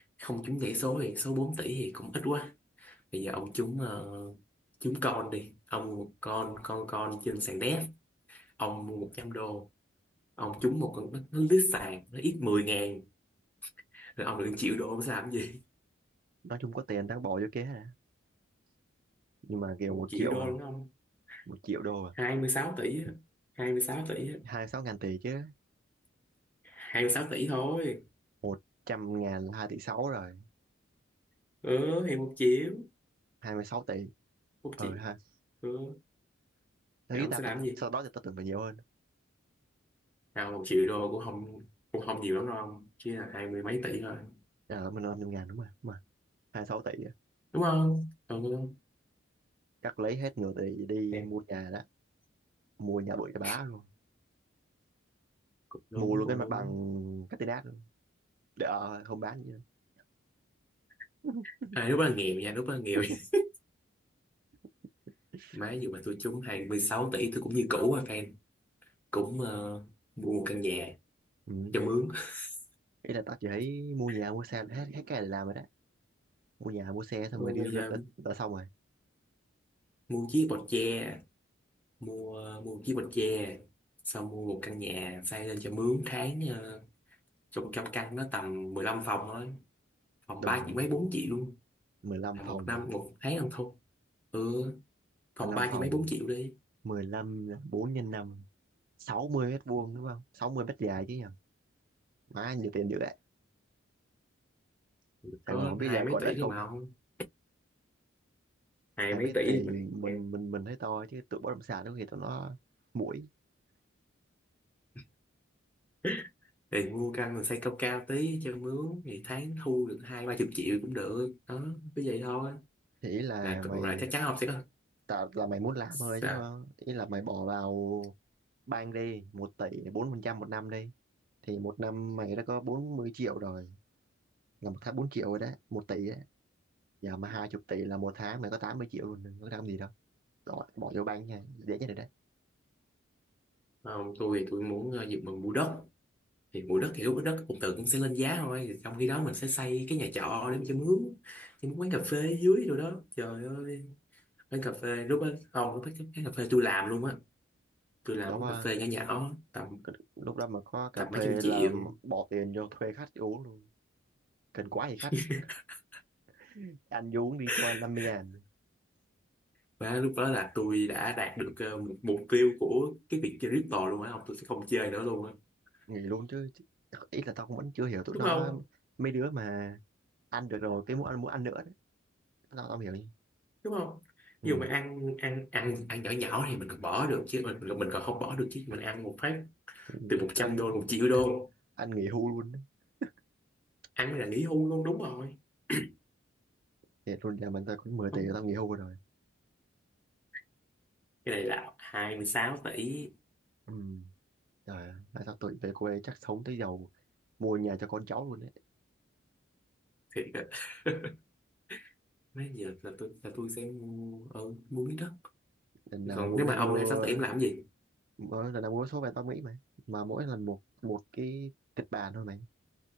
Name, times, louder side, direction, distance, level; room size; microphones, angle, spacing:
voice 1, 0.2-2.5 2.8-4.4 4.8-7.9 8.3-9.7 10.4-13.1 13.9-15.6 19.9-20.9 21.3-21.4 22.2-23.2 23.6-24.5 26.6-28.0 31.6-32.9 34.6-35.0 35.6-36.0 37.1-37.8 40.3-41.7 41.9-44.4 47.5-48.8 51.1-51.3 53.4-53.6 55.9-56.8 61.4-63.5 65.5-68.4 69.1-69.9 70.2-71.0 71.7-72.5 77.4-78.0 80.1-81.2 82.0-83.7 84.1-86.9 87.5-89.6 90.3-91.6 92.4-93.7 94.3-94.8 95.4-96.6 105.2-106.9 109.0-110.2 115.0-115.1 116.0-116.3 116.7-122.6 123.4-124.7 126.2-126.4 143.8-145.9 146.5-154.0 154.5-157.2 158.0-159.9 161.0-161.9 165.1-166.0 167.5-168.1 169.8-175.4 178.1-178.6 183.6-184.0 184.4-191.5 194.0-195.4 195.7-195.9 198.1-198.4 201.3-203.2 210.1-211.2 211.7-211.9 212.3-215.2 216.1-217.7, left 1 dB, 10° left, 0.8 m, -33 dB
voice 2, 16.4-17.9 19.5-20.5 21.5-22.1 24.4-25.5 28.4-28.6 28.9-30.4 33.4-34.1 34.8-35.2 37.1-37.4 37.8-38.8 44.7-46.0 46.5-47.1 49.8-51.8 52.8-53.8 56.0-57.8 58.6-59.6 61.2-61.8 65.3-65.6 71.5-71.8 73.0-75.7 76.6-78.7 90.4-90.7 92.0-92.8 95.4-96.1 96.8-98.4 99.0-101.3 102.3-103.1 105.5-106.6 109.1-112.6 112.9-113.3 123.0-124.0 125.1-128.1 128.7-130.9 131.4-133.7 134.6-136.2 137.0-139.9 140.5-142.1 158.2-158.7 159.9-163.6 164.5-165.1 166.4-168.4 175.9-176.6 176.9-178.6 179.0-179.8 180.3-181.7 182.5-183.1 184.4-184.7 189.9-190.7 191.1-191.2 191.8-192.6 193.0-193.1 197.1-199.0 203.7-204.0 204.7-206.9 207.4-208.5 215.9-217.2 218.2-219.6 219.9-220.6 220.8-221.5 221.8-222.5, right 4 dB, 45° right, 0.3 m, -36 dB
2.5 x 2.5 x 2.5 m
head